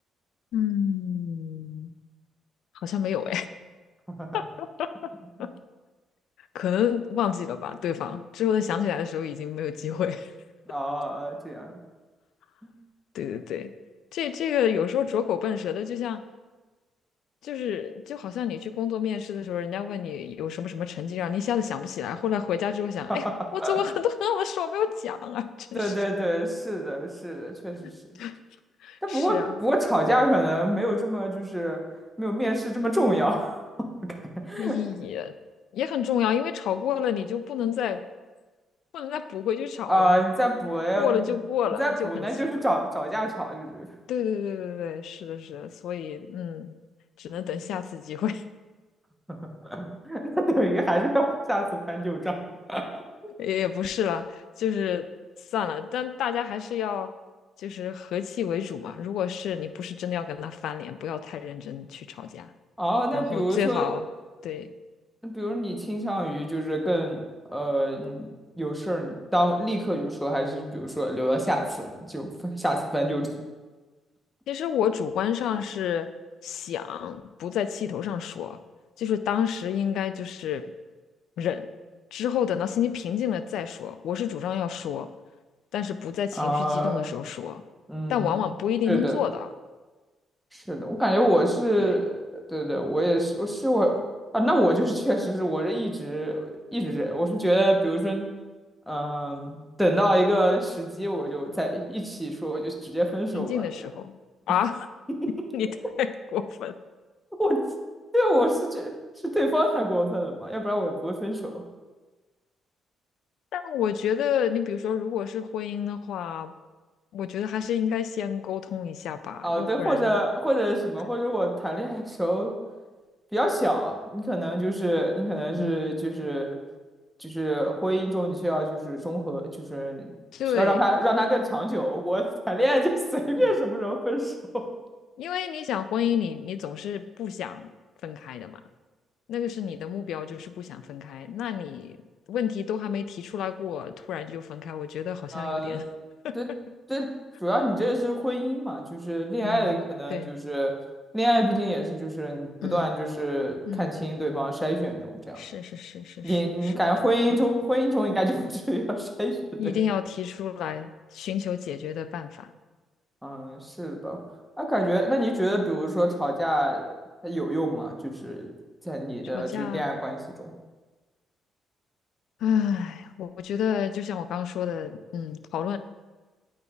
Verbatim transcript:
嗯，好像没有哎，可能忘记了吧，对方之后他想起来的时候已经没有机会。哦，这样。对对对，这这个有时候拙口笨舌的，就像就是就好像你去工作面试的时候，人家问你有什么什么成绩让你一下子想不起来，后来回家之后想，哎呀，我做过很多很好的事，我没有讲啊，真对是。对对，是的，是的，确实是。但不过是啊，不过吵架可能没有这么就是没有面试这么重要。也也很重要，因为吵过了你就不能再不能再补回去吵啊，你了，再补过了就过你了，就再补那就是很奇怪。找找架吵，就是。对对对对对，是的，是的，所以嗯，只能等下次机会。等于还是要下次翻旧账。也不是了，就是算了，但大家还是要就是和气为主嘛。如果是你不是真的要跟他翻脸，不要太认真去吵架，哦，那然后最比如说，好对。那比如你倾向于就是更呃有事儿当立刻就说，还是比如说留到下次就下次翻旧账？其实我主观上是想不在气头上说，就是当时应该就是忍，之后等到心情平静了再说。我是主张要说，但是不在情绪激动的时候啊，说，但往往嗯，不一定是的。能做到。是的，我感觉我对，是，对对，我也是，我是我啊，那我就是确实是我是一直一直忍，我是觉得，比如说，嗯、等到一个时机，我就在一起说，我就直接分手吧。平静的时候啊，你太过分了。我对我是觉是对方太过分了嘛，要不然我也不会分手。但我觉得，你比如说，如果是婚姻的话，我觉得还是应该先沟通一下吧，啊，要对，或不然，者或者什么，或者我谈恋爱的时候比较小，你可能就是你可能是就是就是婚姻中你需要就是中和，就是需要让他让对，他更长久。我谈恋爱就随便什么时候分手。因为你想婚姻里，你总是不想分开的嘛，那个是你的目标，就是不想分开。那你问题都还没提出来过，突然就分开，我觉得好像有点，呃，对对，主要你这个是婚姻嘛，就是恋爱的可嗯，能就对，是恋爱，毕竟也是就是不断就嗯是看清对嗯，方筛选中这样。是是是是是，你你是的，感觉婚姻中婚姻中应该就是要筛选一定要的。提出来，寻求解决的办法。嗯，是的。啊，感觉那你觉得比如说吵架它有用吗？就是在你吵的这个恋爱关系架，中。唉，我我觉得就像我刚刚说的，嗯，讨论。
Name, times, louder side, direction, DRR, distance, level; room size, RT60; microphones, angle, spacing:
voice 1, 0.5-1.9 2.8-3.4 4.3-4.9 5.4-5.5 6.5-10.3 13.1-13.7 14.1-16.2 17.4-23.3 23.5-25.9 28.2-28.3 28.8-29.6 34.6-35.3 35.7-38.0 38.9-40.2 41.0-42.5 44.1-46.8 47.2-48.4 53.4-55.0 55.5-57.1 57.6-62.5 63.1-64.1 64.4-64.7 74.5-76.1 76.4-78.6 79.0-80.6 81.4-81.7 82.1-85.1 85.7-87.6 88.1-89.5 91.8-92.0 103.3-104.2 104.5-104.9 105.5-105.7 106.0-106.8 113.5-116.5 117.1-120.2 125.6-125.9 130.3-130.8 133.4-133.5 135.2-137.7 138.0-138.6 139.3-142.0 142.3-145.8 146.2-146.3 149.4-149.8 150.1-150.3 152.6-152.9 153.7-153.9 155.4-156.7 159.6-162.5 169.3-169.8 172.4-175.8, left 8 dB, 80° left, 11 dB, 0.3 m, -29 dB
voice 2, 10.7-11.8 12.6-12.7 23.6-23.8 25.7-27.9 29.0-31.8 32.2-33.6 34.4-34.8 39.9-41.2 41.7-43.9 49.6-52.4 52.7-53.0 62.8-63.9 65.2-67.2 67.5-68.3 68.6-73.3 86.4-87.1 87.9-88.5 88.9-89.2 90.5-94.0 94.3-98.3 98.9-103.6 105.2-105.3 107.4-107.6 108.1-108.9 109.2-111.6 119.4-122.5 123.3-126.6 127.2-130.1 130.5-134.6 145.3-145.8 146.3-146.5 146.9-147.1 147.4-150.8 151.1-155.4 156.2-159.4 163.2-164.2 164.6-166.8 167.2-168.5 168.8-170.5, equal, ahead, 1 dB, 0.9 m, -26 dB
8.7 x 5.3 x 2.3 m, 1.3 s
cardioid pair, 90°, 0 cm